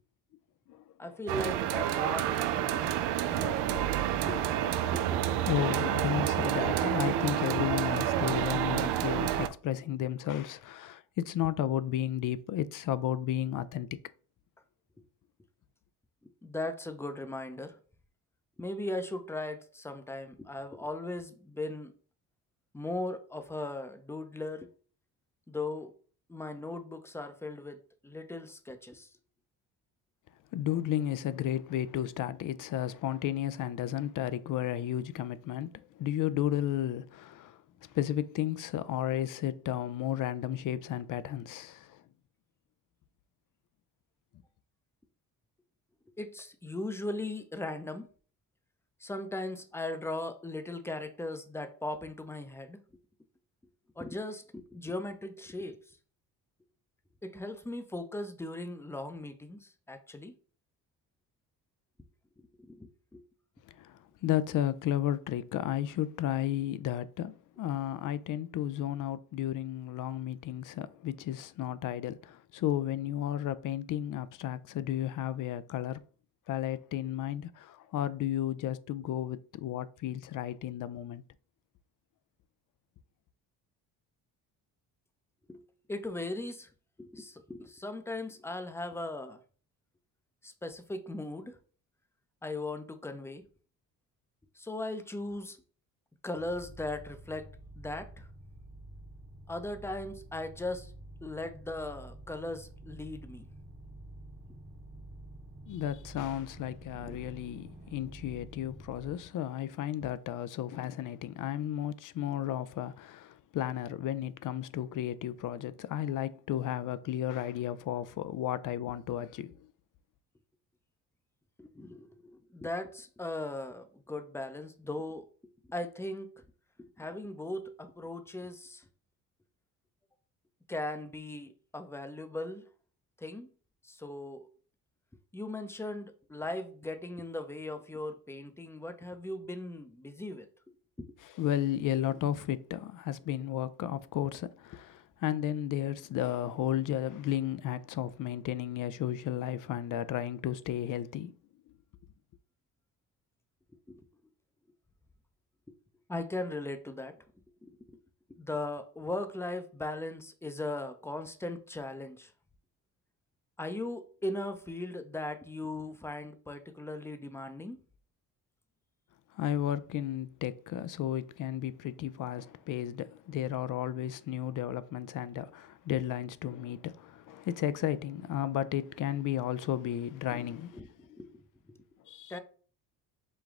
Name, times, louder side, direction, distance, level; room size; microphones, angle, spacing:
voice 1, 1.0-2.9 3.3-5.2 16.2-17.8 18.6-21.9 22.7-24.7 25.5-25.9 26.3-29.1 46.2-48.1 49.0-52.8 54.0-56.0 57.2-60.4 62.7-63.2 85.5-85.6 85.9-86.7 87.0-89.4 90.4-91.6 92.4-93.4 94.6-95.6 96.2-97.5 97.8-98.3 99.5-100.9 101.2-103.5 106.9-107.2 121.6-126.4 126.8-128.8 130.7-132.6 133.2-133.5 133.8-134.5 135.3-141.1 153.9-154.0 155.7-155.8 156.1-157.2 157.6-158.0 158.3-162.3 163.6-167.8 180.7-181.3 181.7-181.8 182.3-182.4, left 2 dB, 5° left, 0.6 m, -38 dB
sound 1, 1.3-9.5, right 11 dB, 70° right, 0.5 m, -29 dB
voice 2, 5.5-13.9 30.5-37.6 37.9-42.0 63.8-76.0 76.5-81.2 105.7-119.6 141.4-151.3 169.3-180.8 182.1-182.4, left 12 dB, 50° left, 0.4 m, -33 dB
sound 2, 96.3-109.1, right 1 dB, 55° right, 1.5 m, -49 dB
5.2 x 2.3 x 3.6 m
supercardioid pair, 65°, 43 cm